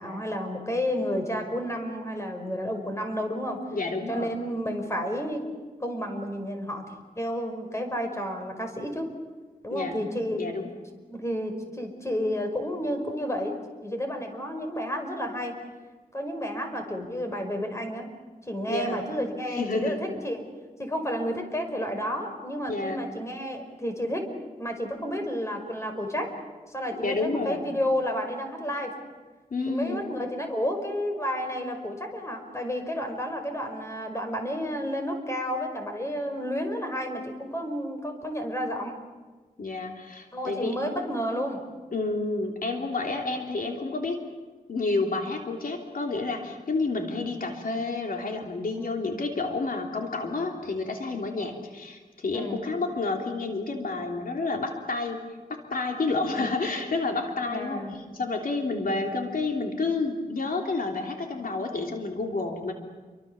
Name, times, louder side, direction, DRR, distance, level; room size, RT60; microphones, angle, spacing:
voice 1, 0.0-3.6 4.1-5.4 5.8-6.8 7.2-9.1 9.6-10.5 11.1-13.5 13.8-15.5 16.1-18.1 18.5-20.4 20.8-24.2 24.6-26.3 26.7-28.9 29.7-38.9 40.3-41.6 48.7-49.2 52.3-52.6 56.3-56.5 57.5-57.9, equal, 20° left, 4 dB, 5.3 m, -31 dB
voice 2, 3.7-4.3 9.7-10.0 10.3-10.7 18.7-19.0 19.5-20.0 22.7-23.0 27.0-27.6 29.5-30.0 39.6-40.7 41.9-44.2 44.7-55.2 55.5-62.7, left 3 dB, 70° left, 2 dB, 3.3 m, -30 dB
29.0 x 24.5 x 7.2 m, 1.3 s
wide cardioid pair, 110°, 15 cm